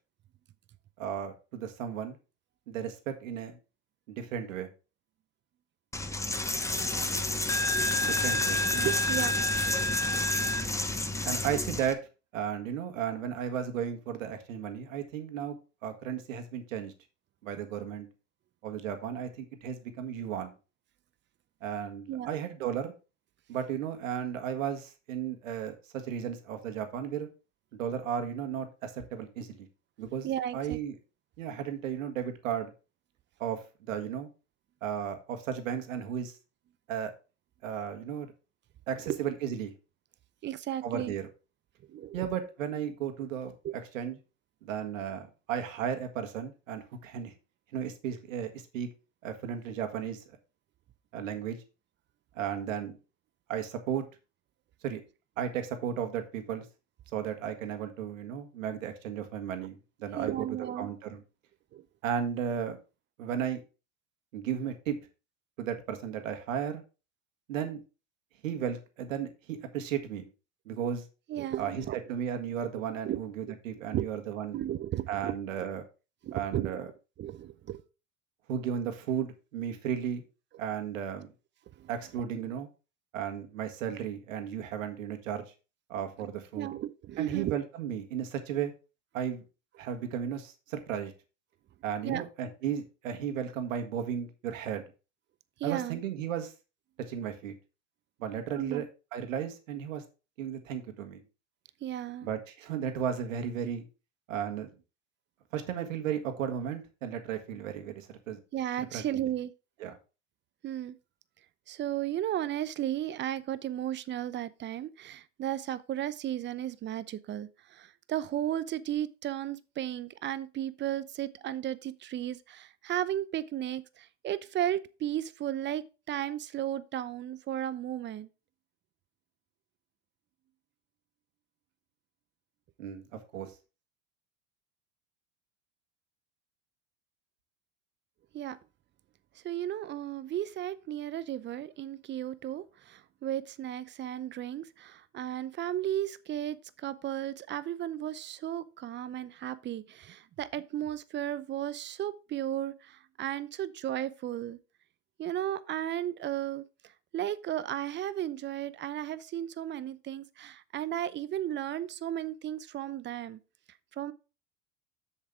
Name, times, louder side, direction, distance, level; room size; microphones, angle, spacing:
voice 1, 1.0-2.2 2.7-3.6 4.1-4.7 8.0-8.6 11.2-12.0 12.3-15.6 15.8-16.9 17.4-18.1 18.6-20.5 21.6-22.9 23.5-27.3 27.7-29.7 30.0-30.9 31.4-32.7 33.4-34.3 34.8-36.4 36.9-37.1 37.6-38.3 38.9-39.7 40.8-41.3 42.1-43.5 43.9-44.2 44.6-47.3 47.7-48.9 49.2-50.2 51.1-51.6 52.4-52.9 53.5-54.0 54.8-55.0 55.4-56.7 57.1-60.3 60.8-61.2 62.0-62.8 63.2-63.6 64.3-65.0 65.6-66.8 67.5-67.8 68.4-70.3 70.7-71.0 71.6-74.6 75.1-75.8 76.3-76.9 78.5-80.2 80.6-81.3 81.9-82.7 83.1-85.4 85.9-86.7 87.2-88.7 89.1-89.4 89.8-91.1 91.8-94.8 95.6-96.5 97.1-97.5 98.2-98.8 99.1-100.0 100.4-101.2 102.2-103.9 104.3-104.7 105.5-108.4 108.9-109.3 109.8-110.0 132.8-133.5, right 8 dB, 75° right, 1.7 m, -34 dB
Coin (dropping), 5.9-11.9, left 1 dB, 10° left, 1.0 m, -29 dB
voice 2, 7.8-8.1 8.7-9.4 22.1-22.3 30.2-30.8 39.1-39.2 40.4-41.1 41.9-42.3 43.6-43.8 60.2-60.9 61.7-61.8 71.3-72.0 73.0-73.2 73.9-74.1 74.5-75.3 76.2-76.7 77.2-77.8 81.8-81.9 86.2-86.3 86.5-87.6 92.0-92.3 95.6-96.0 98.5-98.8 101.8-102.3 108.5-109.5 110.6-111.0 111.7-128.3 133.3-133.4 138.3-138.6 139.4-154.6 155.2-156.6 157.1-163.4 164.0-164.1, right 12 dB, 30° right, 0.6 m, -34 dB
7.3 x 7.1 x 3.6 m
hypercardioid pair, 85°, 39 cm